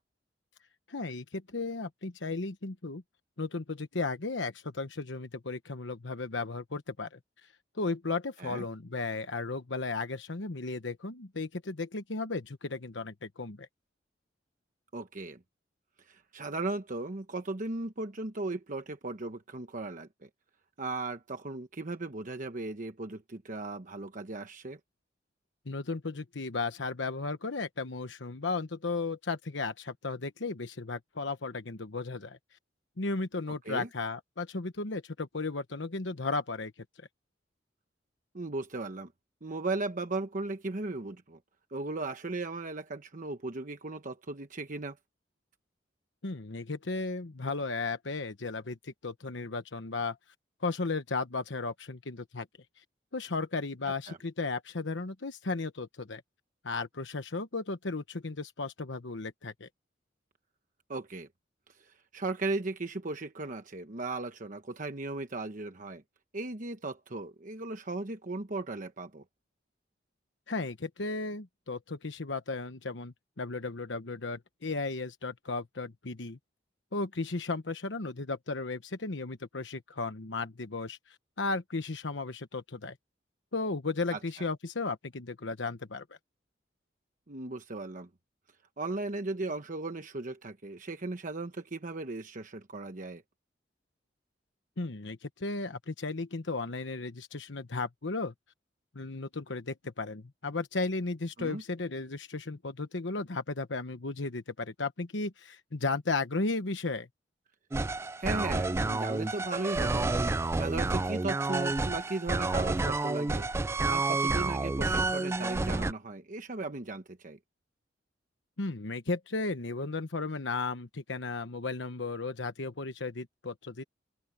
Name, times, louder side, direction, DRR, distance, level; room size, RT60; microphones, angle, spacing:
voice 1, 0.9-3.0 3.4-7.2 7.7-13.7 25.7-32.4 33.0-36.7 37.0-37.1 46.2-50.2 50.6-52.5 52.8-52.9 53.1-56.2 56.6-59.7 70.5-76.4 76.9-83.0 83.5-86.0 94.8-98.3 98.9-107.1 118.6-123.8, left 3 dB, 80° left, 1.1 m, -35 dB
voice 2, 14.9-15.4 16.0-20.3 20.8-24.8 33.6-33.9 38.3-39.1 39.4-41.4 41.7-45.0 54.1-54.2 60.9-61.3 61.7-66.0 66.3-69.2 84.1-84.5 87.3-88.1 88.8-93.2 101.4-101.6 108.2-110.1 110.5-117.4, right 2 dB, 45° right, 1.0 m, -37 dB
sound 1, 107.7-115.9, right 3 dB, 15° right, 0.3 m, -29 dB
open air
head